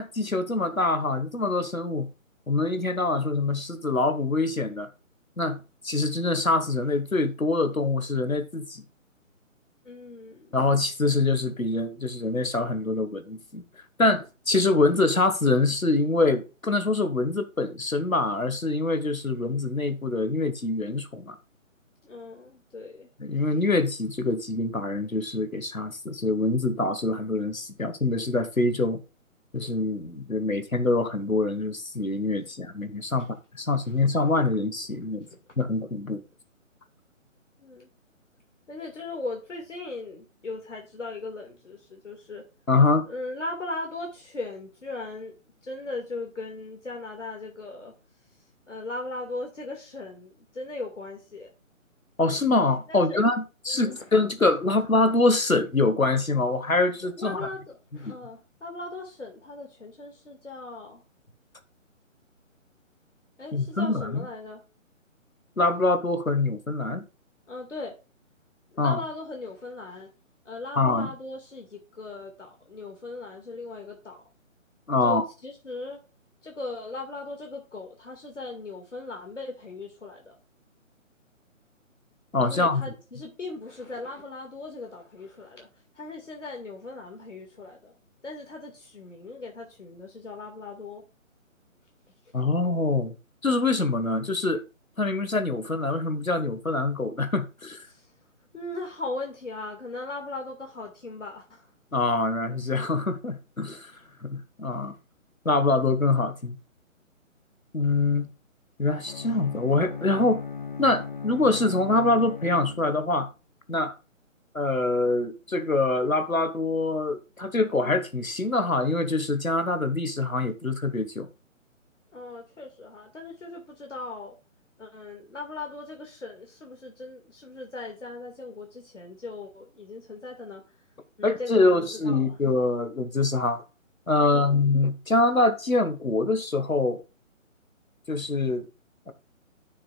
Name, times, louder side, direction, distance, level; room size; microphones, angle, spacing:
voice 1, 0.0-2.1 2.5-4.9 5.4-8.8 10.5-13.6 14.0-21.4 23.2-29.0 29.5-35.3 35.6-36.2 42.7-43.1 52.2-57.5 58.0-58.1 63.5-64.2 65.6-67.0 68.8-69.0 70.7-71.1 74.9-75.2 82.3-82.8 92.3-93.1 93.4-94.6 95.0-97.8 101.9-103.9 104.2-104.9 105.4-106.6 107.7-108.3 108.8-110.4 110.8-113.3 113.7-113.9 114.5-121.3 131.2-133.6 134.1-137.0 138.1-138.7 139.1-139.2, left 3 dB, 85° left, 1.6 m, -25 dB
voice 2, 9.8-10.6 22.0-23.1 33.2-33.3 33.9-34.3 37.6-37.9 38.7-42.4 43.1-45.3 45.6-47.9 48.7-51.5 52.9-53.2 53.7-54.0 57.2-61.0 63.4-64.6 67.5-68.0 68.7-70.1 70.5-74.2 75.0-76.0 76.4-80.4 82.5-85.7 86.0-87.9 88.2-91.0 97.9-98.1 98.5-101.7 122.1-124.4 124.8-130.6 131.2-131.8 132.0-132.3 134.2-134.6, left 2 dB, 60° left, 2.2 m, -38 dB
Bowed string instrument, 109.0-113.2, left 6 dB, 35° left, 0.6 m, -37 dB
11.5 x 6.6 x 2.4 m
figure-of-eight pair, 150°, 40 cm